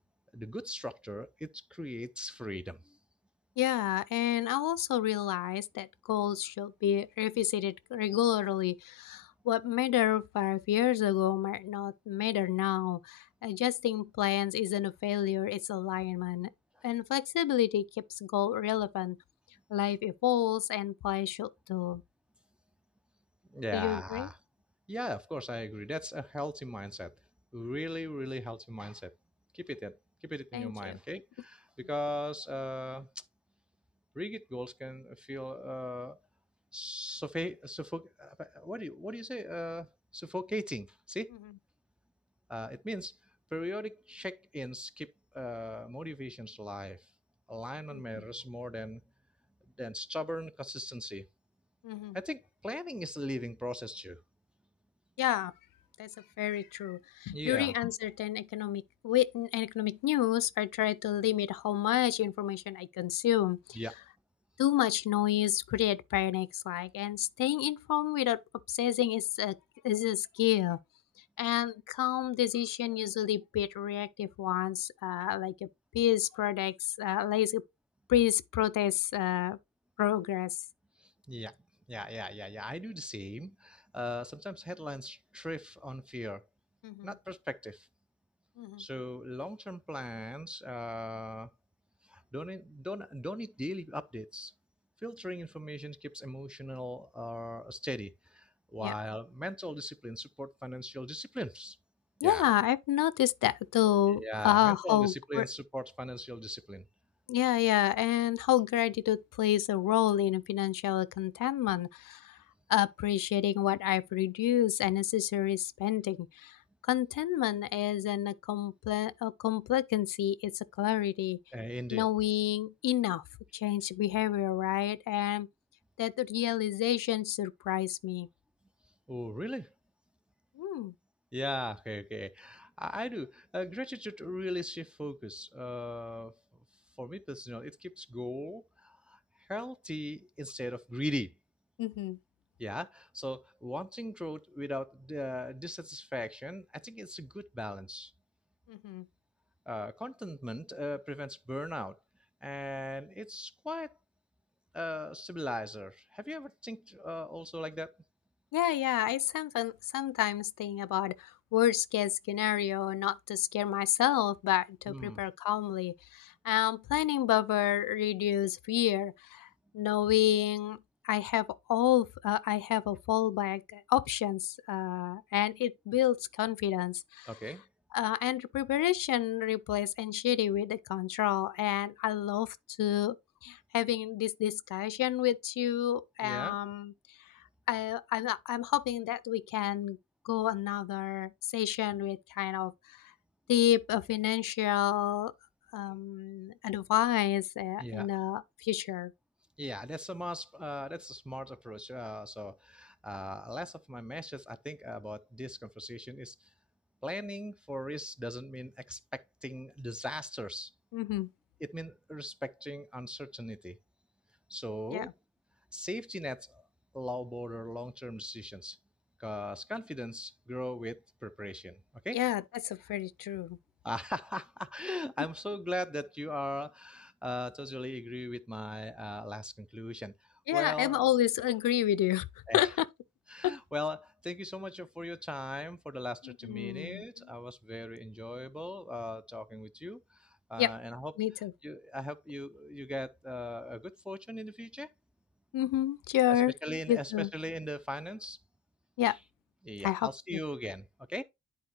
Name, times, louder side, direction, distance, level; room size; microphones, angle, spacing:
voice 1, 0.3-3.0 23.5-24.4 24.9-27.1 27.5-29.1 29.5-33.1 34.1-36.2 36.7-41.3 42.5-43.2 43.5-45.1 45.3-47.1 47.5-49.0 49.8-51.2 52.1-54.2 57.3-57.7 63.8-63.9 81.0-81.5 81.9-86.4 87.0-87.9 88.8-91.5 92.1-94.5 95.0-101.8 102.2-102.5 104.1-106.9 121.5-122.1 129.1-129.7 131.3-136.3 137.0-141.3 142.6-148.1 149.7-152.0 152.4-154.0 154.7-158.0 164.9-165.2 177.3-177.6 186.2-186.6 197.8-198.1 199.6-206.5 207.0-210.7 211.6-213.8 214.5-215.1 215.7-216.6 216.9-218.8 219.2-222.2 223.8-231.1 232.5-232.8 233.3-241.1 241.6-244.9 246.3-248.4 249.6-251.2, left 1 dB, 5° right, 0.4 m, -39 dB
voice 2, 3.6-16.5 16.8-17.8 18.2-19.2 19.7-22.0 23.7-24.3 30.5-31.0 47.9-48.0 51.8-52.2 55.2-55.5 56.0-56.1 56.4-63.8 64.6-68.4 68.7-69.6 69.8-70.8 71.4-75.7 75.9-77.6 78.1-79.6 80.0-80.6 86.8-87.1 88.6-88.8 98.8-98.9 102.2-105.4 107.3-112.4 112.7-116.6 116.9-121.4 121.9-123.2 123.5-125.5 126.0-128.3 130.6-130.9 141.8-142.2 148.7-149.1 158.5-169.5 169.7-177.3 177.9-183.2 183.4-186.9 187.7-190.0 190.3-192.7 193.5-195.3 195.7-199.1 210.9-211.3 214.9-215.1 222.1-223.6 230.5-232.3 232.5-232.9 233.4-233.5 236.4-237.0 240.6-240.7 241.2-241.5 245.5-246.5 246.9-247.3 249.0-249.2 249.8-250.4, left 13 dB, 85° left, 0.5 m, -29 dB
10.5 x 4.3 x 2.9 m
wide cardioid pair, 145°, 32 cm